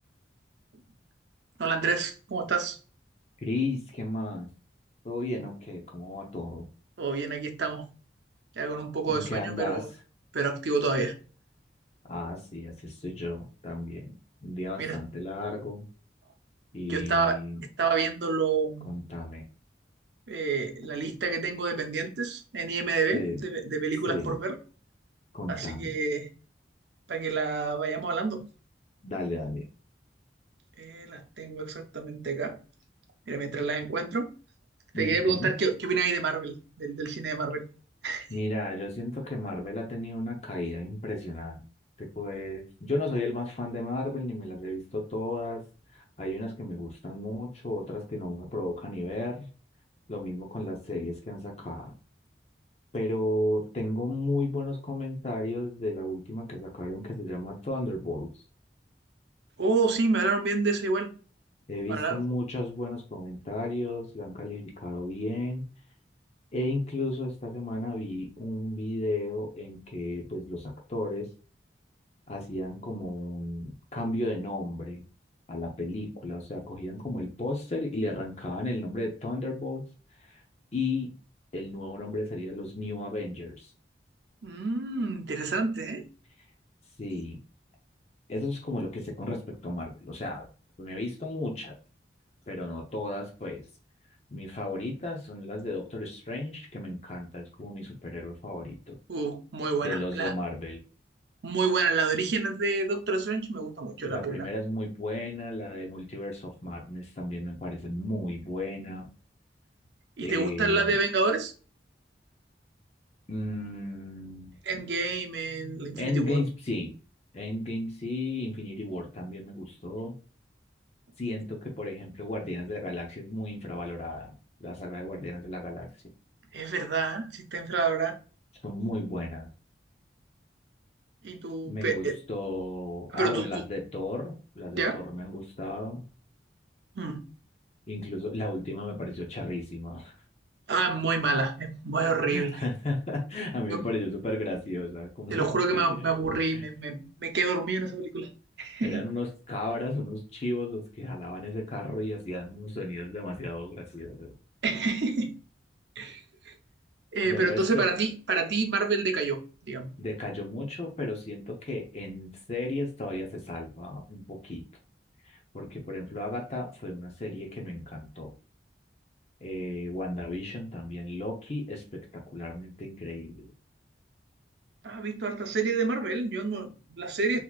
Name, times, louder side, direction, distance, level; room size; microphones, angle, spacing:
voice 1, 1.6-2.8 7.0-7.8 8.6-9.9 10.3-11.1 14.8-15.0 16.8-17.4 17.8-18.9 20.3-24.6 25.5-26.3 27.1-28.4 30.8-32.6 33.3-34.3 35.0-37.6 38.0-38.3 59.6-61.1 61.9-62.2 84.4-86.1 99.1-100.3 101.4-104.5 110.2-111.5 114.7-116.4 126.5-128.2 131.2-132.1 133.1-133.5 134.7-135.0 136.9-137.3 140.7-142.6 143.7-143.8 145.3-148.3 148.6-149.1 154.6-155.3 156.0-156.5 157.1-159.9 174.8-177.4, right 4 dB, 75° right, 0.6 m, -28 dB
voice 2, 3.4-4.5 5.0-6.7 9.1-9.8 12.1-14.1 14.4-15.9 16.7-17.6 18.8-19.5 23.1-23.4 24.1-24.4 25.3-25.9 29.0-29.6 34.9-35.5 38.3-41.7 42.0-45.6 45.9-49.5 50.1-51.9 52.9-58.4 61.7-65.6 66.5-71.3 72.3-75.0 75.5-79.8 80.2-80.4 80.7-81.1 81.5-83.7 87.0-87.4 88.3-90.5 90.8-91.8 92.5-93.6 94.3-98.9 99.8-100.8 104.0-109.1 110.2-110.9 113.3-114.6 116.0-117.0 117.3-120.2 121.2-124.3 124.6-125.9 128.6-129.5 131.6-136.0 137.9-140.1 142.3-146.0 146.5-146.6 148.8-154.3 157.2-157.8 160.0-164.6 165.2-168.3 169.4-171.8 172.1-173.5, left 1 dB, 35° left, 0.6 m, -34 dB
4.0 x 2.9 x 2.3 m
head